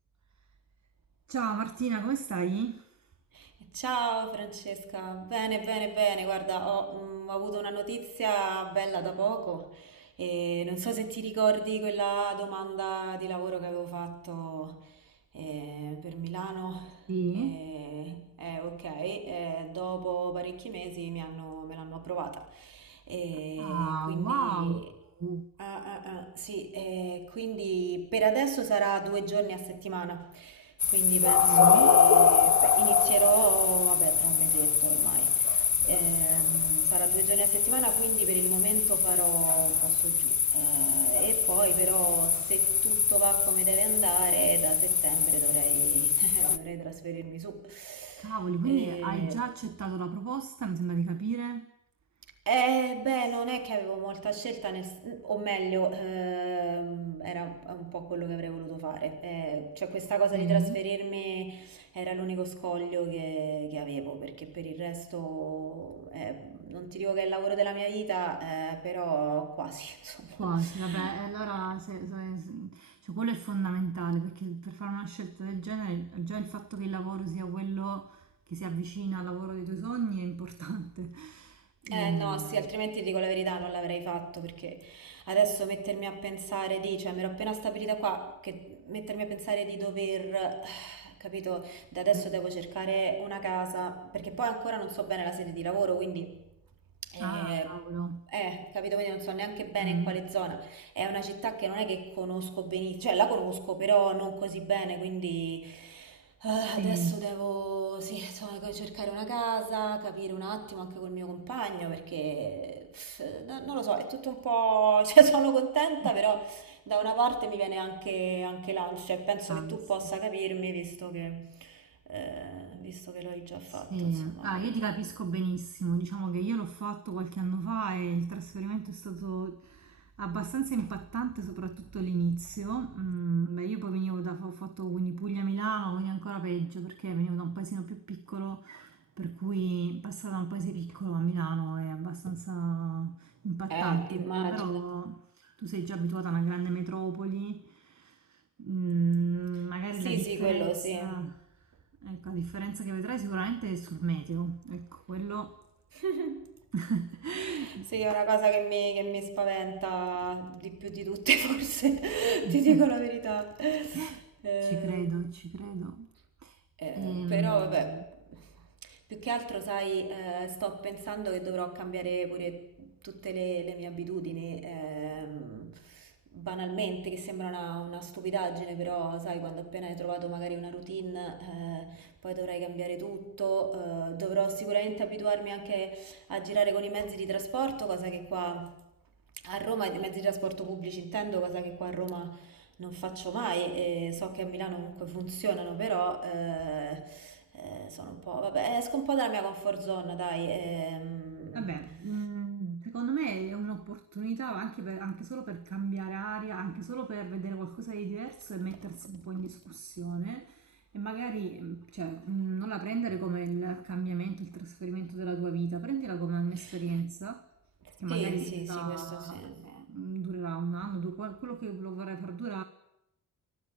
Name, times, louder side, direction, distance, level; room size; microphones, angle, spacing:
voice 1, 1.3-3.0 17.1-17.7 23.6-24.8 25.2-25.5 31.4-32.0 48.2-51.7 60.3-60.8 70.4-82.7 92.1-92.2 97.2-98.2 99.8-100.2 106.7-107.3 119.5-120.1 123.7-151.4 152.0-155.6 156.7-157.9 162.4-162.8 163.9-164.2 164.6-166.1 166.4-166.6 166.9-168.0 201.5-217.5 218.0-222.6, right 6 dB, 55° right, 1.4 m, -34 dB
voice 2, 3.3-14.8 15.3-17.0 17.3-24.8 25.6-48.3 48.7-49.3 52.5-71.1 81.9-96.4 97.1-97.7 98.3-121.8 122.1-123.9 124.3-124.5 143.7-144.7 150.0-151.2 155.9-156.5 157.3-164.1 164.4-165.1 166.8-167.9 168.3-188.7 189.4-201.7 216.6-216.8 218.1-219.7, right 7 dB, 75° right, 4.3 m, -32 dB
sound 1, 30.8-46.6, left 7 dB, 55° left, 1.5 m, -24 dB
24.5 x 17.5 x 9.0 m
cardioid pair, 75°, 34 cm